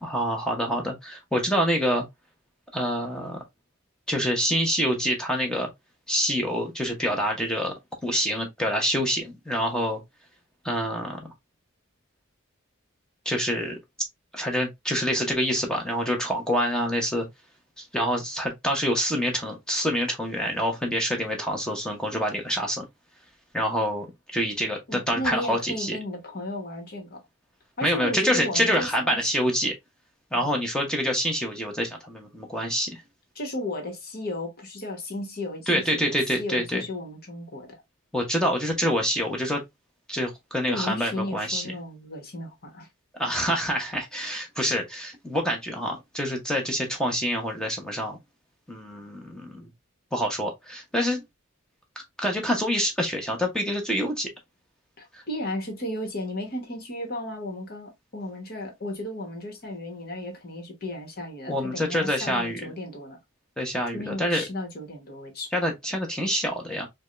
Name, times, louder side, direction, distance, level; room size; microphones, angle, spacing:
voice 1, 0.0-2.0 2.7-3.4 4.1-5.7 6.1-7.7 8.0-10.0 10.6-11.3 13.2-13.8 14.3-17.3 17.8-22.8 23.5-24.1 24.3-26.0 27.8-29.7 30.3-33.0 35.7-36.8 38.1-39.6 40.1-41.7 43.2-48.2 48.7-49.7 50.1-51.2 52.2-54.3 55.1-55.2 61.5-62.7 63.6-64.4 65.5-66.9, equal, 5° left, 0.8 m, -26 dB
voice 2, 24.9-27.2 27.8-29.2 30.3-30.5 33.3-37.7 40.7-42.9 55.0-63.2 63.9-65.5, left 1 dB, 45° left, 1.2 m, -34 dB
4.8 x 2.3 x 2.4 m
head